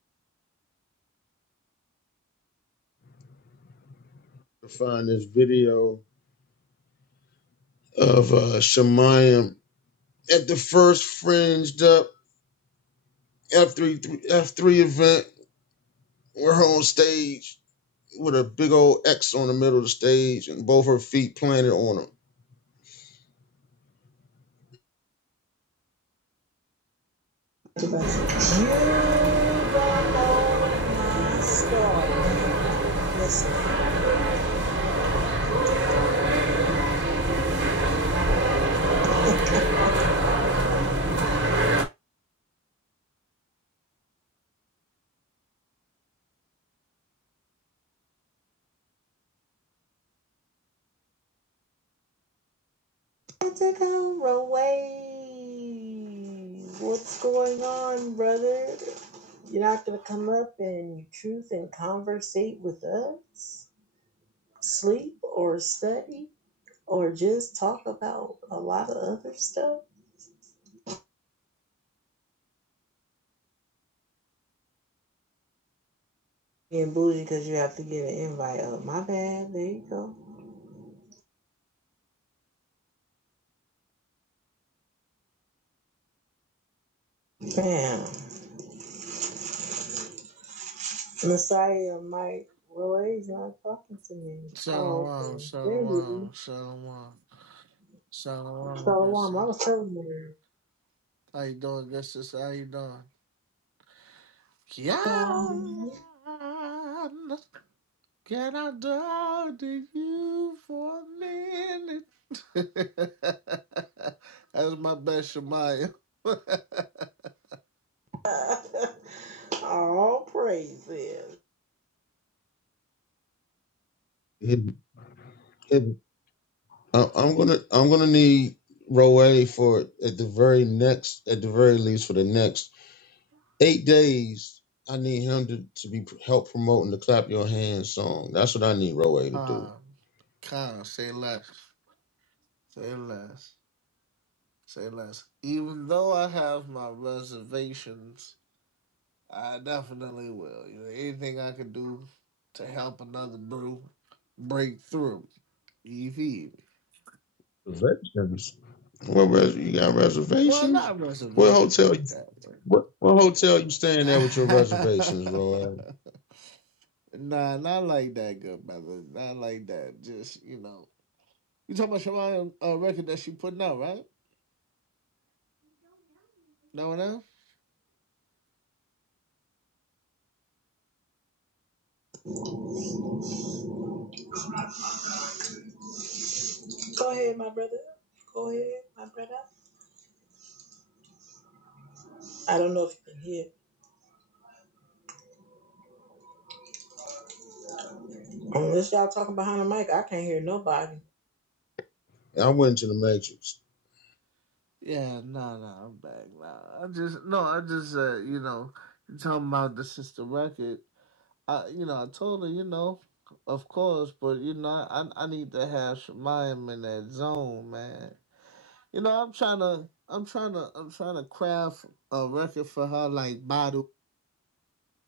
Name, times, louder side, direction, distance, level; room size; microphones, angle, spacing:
voice 1, 4.8-6.0 7.9-9.5 10.3-12.1 13.5-15.3 16.4-17.5 18.1-22.1 124.4-124.7 125.7-125.9 126.9-128.5 128.9-132.7 133.6-134.5 134.9-139.7 157.7-158.5 159.0-160.8 161.4-162.1 162.7-165.8 202.4-203.5, left 5 dB, 45° left, 0.4 m, -20 dB
voice 2, 27.8-32.5 33.0-33.8 39.0-40.0 53.4-63.6 64.6-66.3 66.9-69.8 70.9-71.0 76.7-81.0 87.4-92.4 92.7-96.3 98.6-100.3 105.0-106.0 118.2-121.4 182.2-187.9 188.3-189.5 192.0-193.5 194.4-194.6 196.2-201.0, right 2 dB, 35° right, 0.6 m, -29 dB
sound 1, 28.0-41.8, right 1 dB, 60° right, 1.1 m, -24 dB
voice 3, 94.3-97.6 98.1-99.1 101.3-103.0 104.1-104.2 104.7-107.4 108.3-112.0 112.3-115.9 116.2-117.1 139.3-139.8 140.4-141.6 142.8-143.5 144.8-148.3 149.3-152.1 152.5-153.9 154.4-155.2 155.8-156.5 160.4-162.6 164.0-165.9 166.3-166.6 167.1-170.8 171.7-174.0 176.7-177.2 204.8-210.8 211.5-213.0 213.5-218.1 218.4-223.8, right 5 dB, 80° right, 0.5 m, -31 dB
5.2 x 3.0 x 2.5 m
head